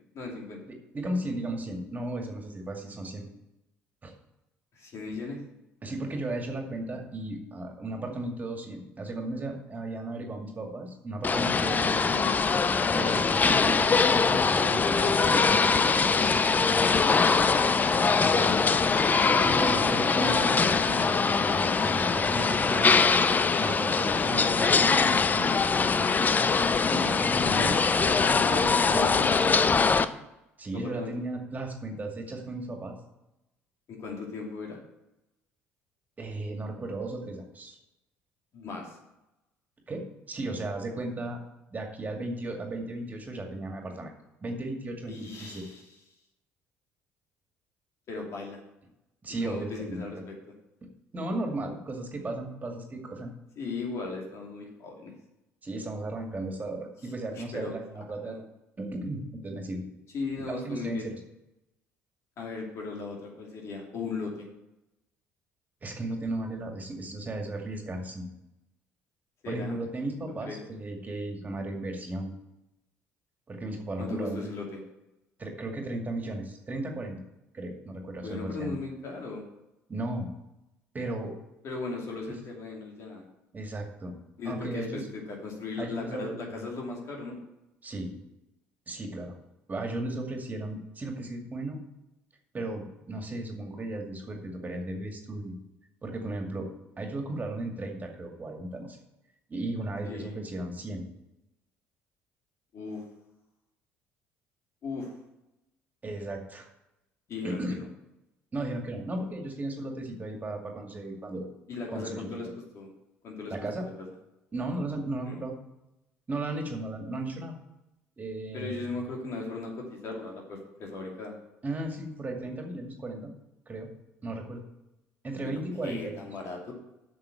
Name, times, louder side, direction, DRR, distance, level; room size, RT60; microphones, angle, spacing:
voice 1, 0.1-0.6 4.7-5.4 12.0-12.4 18.0-18.8 19.7-19.8 20.1-20.5 27.5-27.7 28.1-30.0 30.7-31.1 33.9-34.8 38.5-39.0 45.1-45.8 48.1-48.6 49.4-50.4 53.6-55.1 57.3-57.7 58.2-58.4 60.1-61.1 62.4-64.5 69.4-69.8 70.4-70.6 74.0-74.8 78.2-79.4 81.6-83.2 84.4-87.4 100.0-100.4 102.7-103.0 104.8-105.1 107.3-107.9 111.7-112.5 112.7-112.9 113.2-114.1 115.2-115.4 118.5-121.4 125.4-125.5 125.8-126.7, left 3 dB, 55° left, 0 dB, 2.7 m, -37 dB
voice 2, 0.9-3.2 4.0-4.1 5.8-12.1 12.9-15.7 18.2-18.6 19.3-22.9 23.6-26.1 26.9-29.3 30.6-33.0 36.2-37.8 39.9-41.4 41.7-44.1 44.4-45.6 49.2-50.1 51.1-53.3 55.6-58.5 58.8-59.8 60.5-61.1 65.8-68.3 69.5-72.3 73.5-74.5 75.4-77.2 77.5-78.8 79.9-80.3 80.9-81.3 83.5-84.2 84.5-85.1 85.8-86.6 87.8-88.1 88.9-89.4 89.7-91.8 92.5-95.5 96.0-96.7 97.0-99.0 99.5-101.0 106.0-106.7 107.4-107.8 108.5-111.5 111.9-112.5 113.5-113.8 114.5-115.6 116.3-117.5 118.2-118.8 121.6-123.3 123.7-123.9 124.2-124.6 125.2-126.2, right 2 dB, 30° right, 3 dB, 2.3 m, -35 dB
sound 1, 11.2-30.0, left 5 dB, 30° left, 0.6 m, -23 dB
7.7 x 6.2 x 7.8 m, 0.92 s
hypercardioid pair, 65°, 6 cm